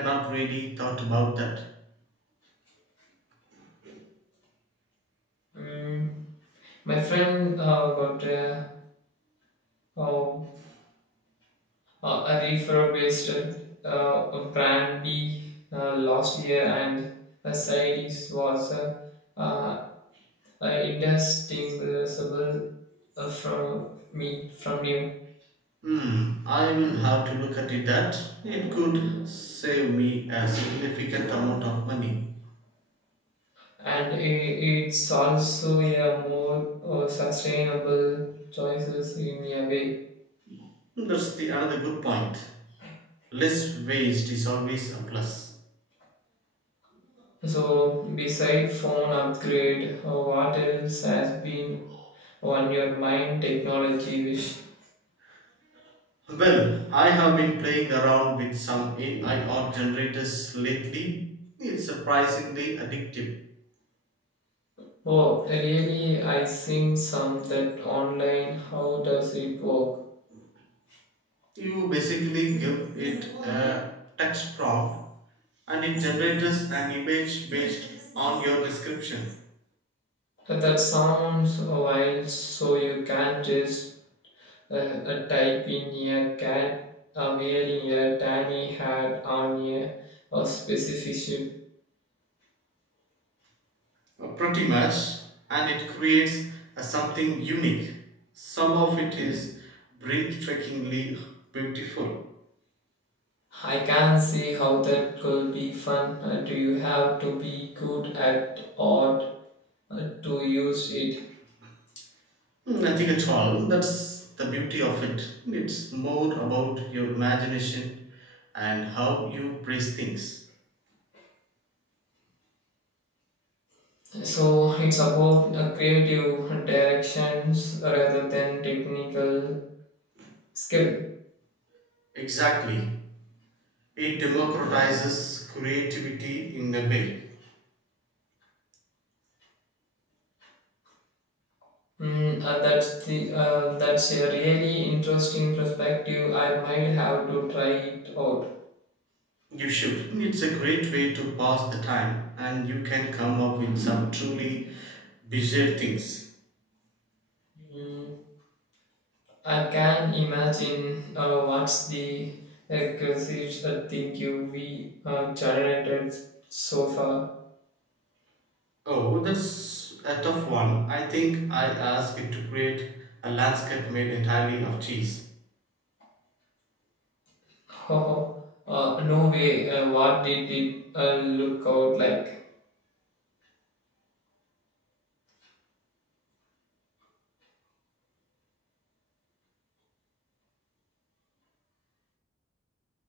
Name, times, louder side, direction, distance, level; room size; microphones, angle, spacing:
voice 1, 0.0-1.7 3.8-4.0 24.2-24.3 25.8-32.4 40.5-40.6 41.0-42.5 43.3-45.5 51.9-52.1 56.3-63.4 70.3-70.4 71.6-75.0 75.7-79.3 94.2-98.0 98.4-102.2 112.7-120.4 130.2-130.3 132.1-133.0 134.0-137.3 149.5-156.3 168.9-172.9 173.2-175.2, right 2 dB, 60° right, 0.6 m, -27 dB
voice 2, 5.5-6.2 6.6-8.6 10.0-10.4 12.0-17.1 17.4-18.9 19.4-19.8 20.6-22.6 23.2-23.9 24.1-25.1 33.8-39.9 42.8-42.9 47.4-51.8 52.2-54.7 65.0-70.0 80.5-83.9 84.4-86.8 87.1-89.9 90.3-91.5 103.5-109.3 109.9-111.2 124.1-129.6 130.6-131.0 142.0-148.5 157.7-158.2 159.4-162.4 162.7-166.2 166.5-167.3 177.7-178.3 178.7-182.3, left 1 dB, 60° left, 1.0 m, -26 dB
2.5 x 2.4 x 2.2 m
head